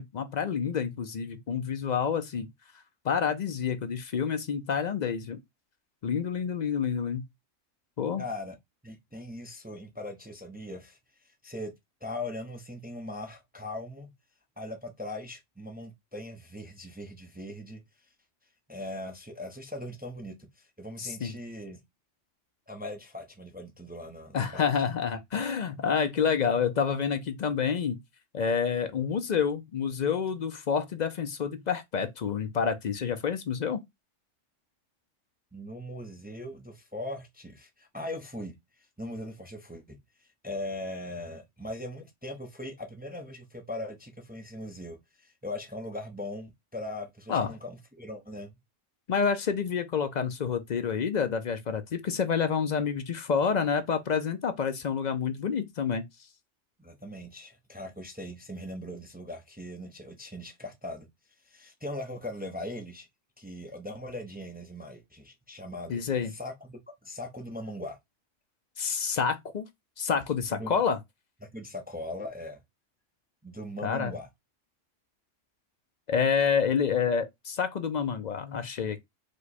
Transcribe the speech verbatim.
uma praia linda, inclusive, com um visual, assim, paradisíaco, de filme, assim, tailandês, viu? Lindo, lindo, lindo, lindo, lindo. Pô, Cara, tem, tem isso em Paraty, sabia? Você tá olhando assim, tem um mar calmo, olha pra trás, uma montanha verde, verde, verde. É assu- é assustador de tão bonito. Eu vou me sim. sentir a Maria de Fátima de Vale Tudo lá na, em Paraty. Ai, que legal. Eu estava vendo aqui também é, um museu, Museu do Forte Defensor de Perpétuo, em Paraty. Você já foi nesse museu? No Museu do Forte. Ah, eu fui. No Museu do Forte eu fui. É, mas é muito tempo. Eu fui. A primeira vez que eu fui a Paraty, que eu fui nesse museu. Eu acho que é um lugar bom para pessoas que Ah, nunca foram, né? mas eu acho que você devia colocar no seu roteiro aí da, da viagem para Paraty, porque você vai levar uns amigos de fora, né, para apresentar. Parece ser um lugar muito bonito também. Exatamente. Caraca, gostei. Você me lembrou desse lugar que eu, não tinha, eu tinha descartado. Tem um lugar que eu quero levar eles, que eu dá uma olhadinha aí nas imagens, chamado Diz aí. Saco do, Saco do Mamanguá. Saco? Saco de Do- sacola? Saco de sacola, é. Do Cara, Mamanguá. é, ele é Saco do Mamanguá, achei.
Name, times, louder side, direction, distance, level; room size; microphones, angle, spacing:
voice 1, 0.0-2.5 3.0-5.4 6.0-7.2 8.0-8.2 21.0-21.4 24.3-28.0 28.3-33.8 47.3-47.6 49.1-56.0 65.9-66.3 68.8-69.7 70.0-71.0 73.8-74.1 76.1-79.0, left 6 dB, 50° left, 0.5 m, -28 dB
voice 2, 8.2-8.5 8.8-11.0 11.4-11.7 12.0-14.1 14.6-17.8 18.7-21.8 22.7-24.7 35.5-38.5 39.0-40.0 40.4-48.5 56.8-61.1 61.4-63.1 63.4-68.0 70.5-70.7 71.5-72.6 73.4-74.3, left 1 dB, 10° right, 0.7 m, -40 dB
5.0 x 2.2 x 4.1 m
omnidirectional pair, 1.3 m